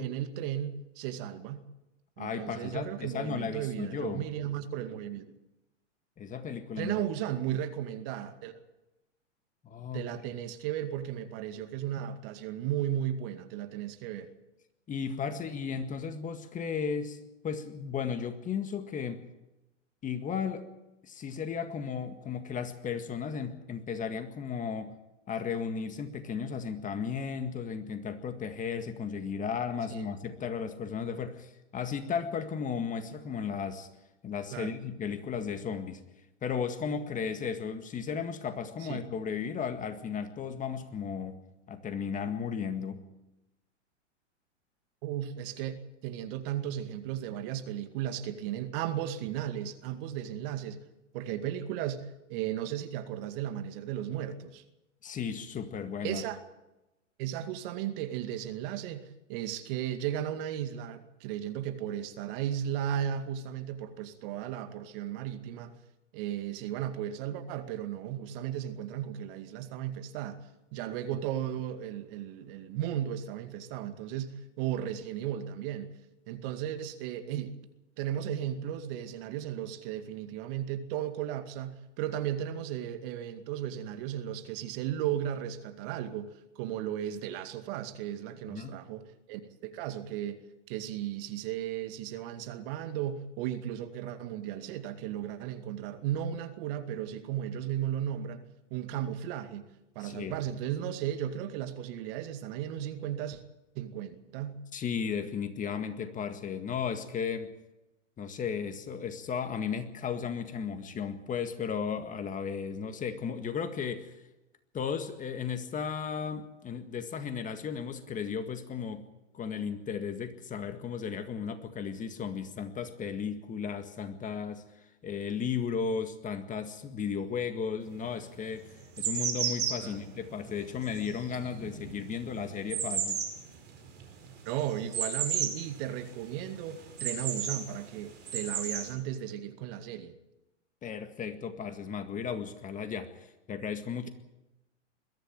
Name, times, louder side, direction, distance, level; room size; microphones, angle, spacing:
voice 1, 0.0-1.6 2.2-5.3 6.8-8.6 9.9-14.3 29.9-30.1 34.5-34.7 38.8-39.0 45.0-50.8 51.1-54.6 56.0-56.4 57.2-65.8 66.1-70.4 70.7-75.9 76.3-77.6 78.0-90.4 90.7-99.7 100.0-103.4 103.8-104.6 129.8-130.0 134.5-140.1 144.0-144.1, right 10 dB, 45° right, 2.3 m, -35 dB
voice 2, 2.2-4.3 6.2-7.0 9.6-10.1 14.9-17.2 17.4-19.2 20.0-20.7 21.0-24.9 25.3-33.9 34.2-36.0 36.4-41.4 41.7-43.0 55.0-56.3 88.5-88.8 100.0-100.4 104.7-107.5 108.2-114.1 114.7-119.1 119.3-133.2 140.8-144.1, left 6 dB, 20° left, 1.8 m, -35 dB
sound 1, 127.9-128.0 128.5-135.7 136.0-136.1 136.5-137.7 138.1-138.9, right 7 dB, 25° right, 4.9 m, -33 dB
22.0 x 14.5 x 9.1 m
hypercardioid pair, 120°, 37 cm